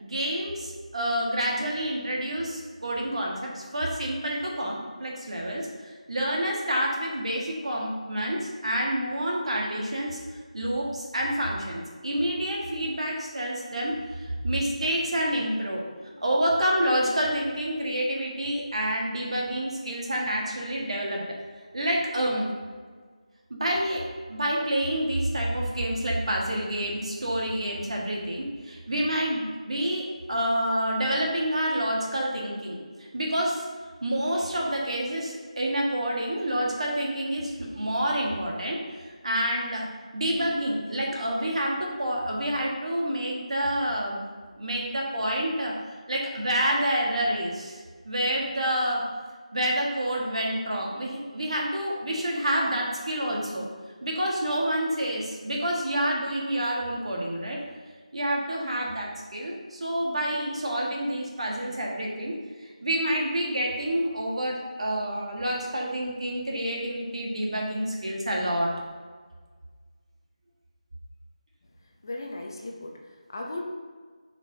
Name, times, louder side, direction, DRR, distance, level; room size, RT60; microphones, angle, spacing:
voice 1, 0.0-10.2 10.5-15.8 16.2-21.3 21.7-22.5 23.5-24.0 24.3-33.6 34.0-39.8 40.1-44.2 44.6-45.7 46.1-47.8 48.1-49.0 49.5-53.7 54.0-57.6 58.1-62.3 62.8-68.7, right 1 dB, 50° right, -1 dB, 1.7 m, -28 dB
voice 2, 72.0-73.6, left 2 dB, 30° left, 0 dB, 0.7 m, -37 dB
9.1 x 5.2 x 2.8 m, 1.5 s
figure-of-eight pair, 175°, 4 cm